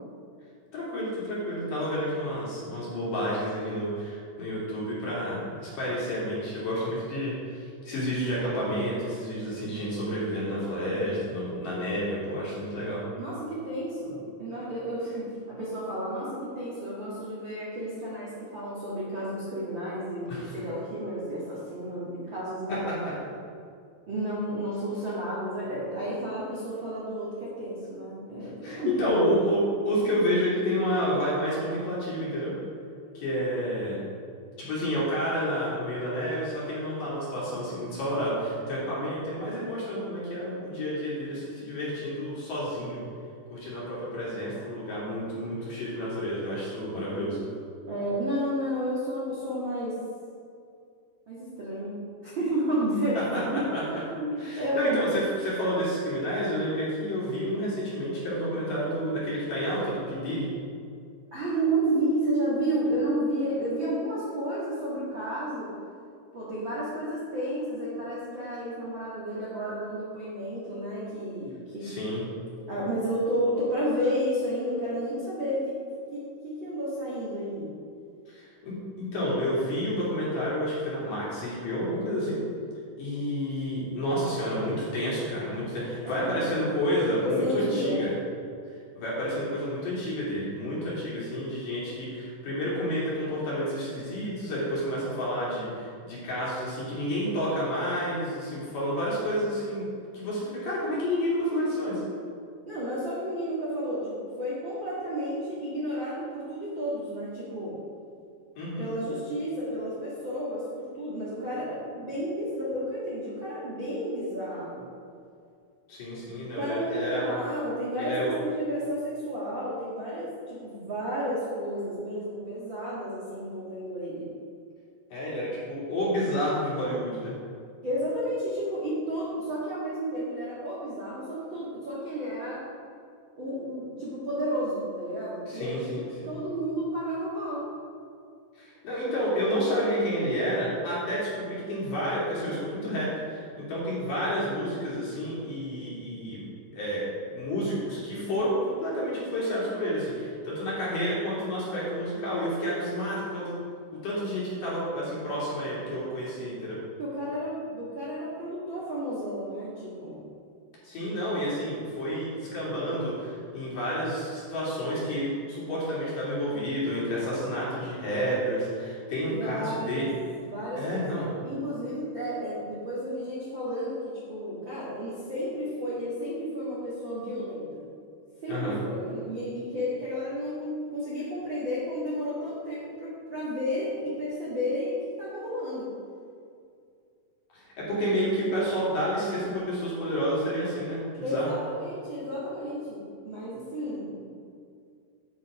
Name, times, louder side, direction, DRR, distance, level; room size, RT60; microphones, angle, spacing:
voice 1, 0.7-13.0 20.3-20.5 22.7-23.1 28.6-29.6 29.8-32.5 33.1-34.0 34.6-43.0 43.5-47.4 53.3-53.4 53.7-53.8 54.4-60.5 71.8-72.2 78.3-82.4 83.0-88.1 89.0-99.9 100.1-102.0 108.6-108.9 115.9-117.2 118.0-118.3 125.1-127.3 135.5-136.0 138.6-146.4 146.7-147.0 147.3-153.6 153.9-156.8 160.8-170.1 170.8-171.3 178.5-178.8 187.5-191.5, equal, 50° left, -7 dB, 4.1 m, -30 dB
voice 2, 13.2-22.9 24.1-29.4 47.9-50.0 51.3-55.1 61.3-65.7 66.3-71.9 72.7-75.7 76.1-77.7 86.0-86.5 87.1-88.1 102.6-107.8 108.8-114.9 116.5-124.3 127.8-132.6 133.3-137.7 157.0-160.2 169.2-171.1 171.4-177.8 178.4-185.9 191.2-194.2, equal, 50° right, -8 dB, 1.4 m, -32 dB
9.5 x 8.2 x 5.0 m, 2.3 s
omnidirectional pair, 5.5 m